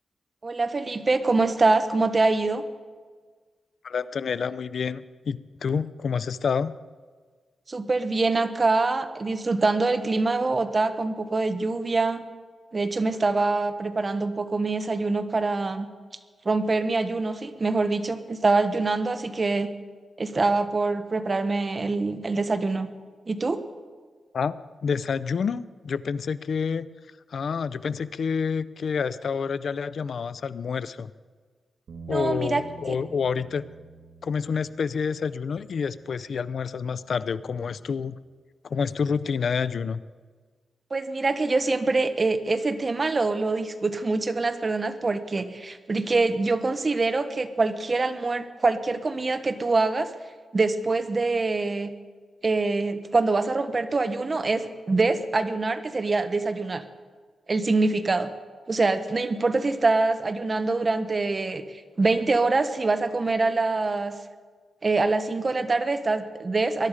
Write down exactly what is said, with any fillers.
Hola Felipe, ¿cómo estás? ¿Cómo te ha ido? Hola Antonella, muy bien. ¿Y tú cómo has estado? Súper bien acá, disfrutando del clima de Bogotá con un poco de lluvia. De hecho, me estaba preparando un poco mi desayuno para romper mi ayuno, sí, mejor dicho. Estaba ayunando, así que estaba por prepararme el, el desayuno. ¿Y tú? Ah, desayuno. Yo pensé que, ah, yo pensé que, que a esta hora ya le llamabas almuerzo. No, mira O, o, que o ahorita comes una especie de desayuno y después sí almuerzas más tarde. ¿O cómo es tu, cómo es tu rutina de ayuno? Pues mira que yo siempre eh, ese tema lo, lo discuto mucho con las personas porque, porque yo considero que cualquier almuer, cualquier comida que tú hagas después de eh, cuando vas a romper tu ayuno es desayunar, que sería desayunar, el significado. O sea, no importa si estás ayunando durante veinte horas, si vas a comer a las, eh, a las cinco de la tarde, estás desayunando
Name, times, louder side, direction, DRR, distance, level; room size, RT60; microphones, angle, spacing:
voice 1, 0.4-2.6 7.7-12.2 12.7-15.9 16.4-19.7 20.2-22.9 23.3-23.6 32.1-33.0 40.9-50.1 50.5-51.9 52.4-56.8 57.5-58.3 58.7-64.2 64.8-66.9, right 3 dB, 35° right, 9 dB, 1.1 m, -24 dB
voice 2, 3.8-6.7 24.3-24.5 24.8-26.9 27.3-31.1 32.1-33.6 34.2-38.2 38.6-40.0, left 6 dB, 65° left, 16 dB, 0.5 m, -28 dB
Bass guitar, 31.9-38.1, right 5 dB, 80° right, 1.8 m, -48 dB
21.0 x 11.5 x 5.0 m, 1.5 s
cardioid pair, 95°, 0 cm